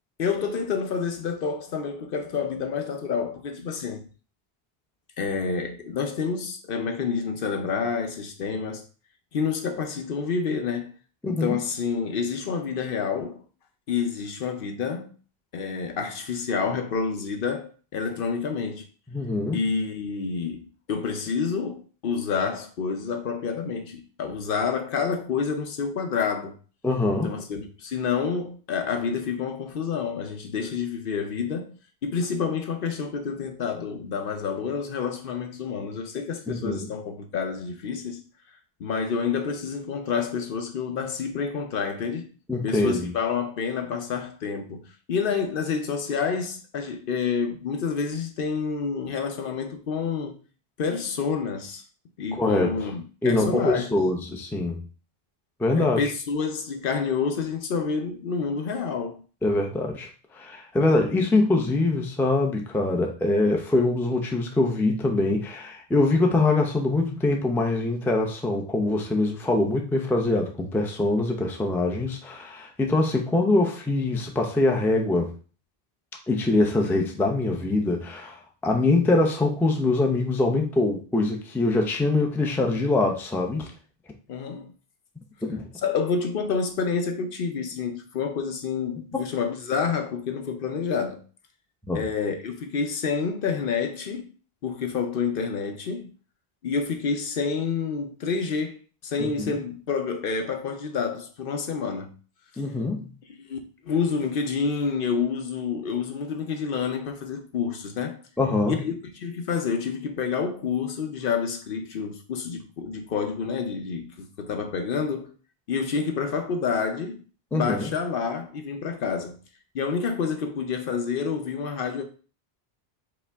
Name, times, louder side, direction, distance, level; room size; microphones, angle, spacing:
voice 1, 0.2-4.0 5.2-8.8 9.3-10.9 11.3-13.4 13.9-15.1 15.5-18.9 19.5-26.5 27.1-38.2 38.8-42.3 42.6-50.4 50.8-51.8 52.2-53.9 55.7-59.2 84.3-84.7 85.8-91.2 91.9-94.3 94.6-96.1 96.6-102.1 102.5-102.6 103.4-108.2 108.7-115.3 115.7-117.2 117.5-119.4 119.7-122.0, left 5 dB, 65° left, 0.8 m, -28 dB
voice 2, 11.2-11.6 19.1-19.6 26.8-27.3 36.5-36.9 42.5-43.1 52.3-52.7 53.2-54.8 55.6-56.1 59.4-75.3 76.3-83.7 85.4-85.6 91.9-92.0 99.2-99.6 102.6-103.1 108.4-108.8 117.5-117.9, left 2 dB, 5° left, 0.4 m, -24 dB
5.1 x 2.3 x 3.4 m
omnidirectional pair, 1.1 m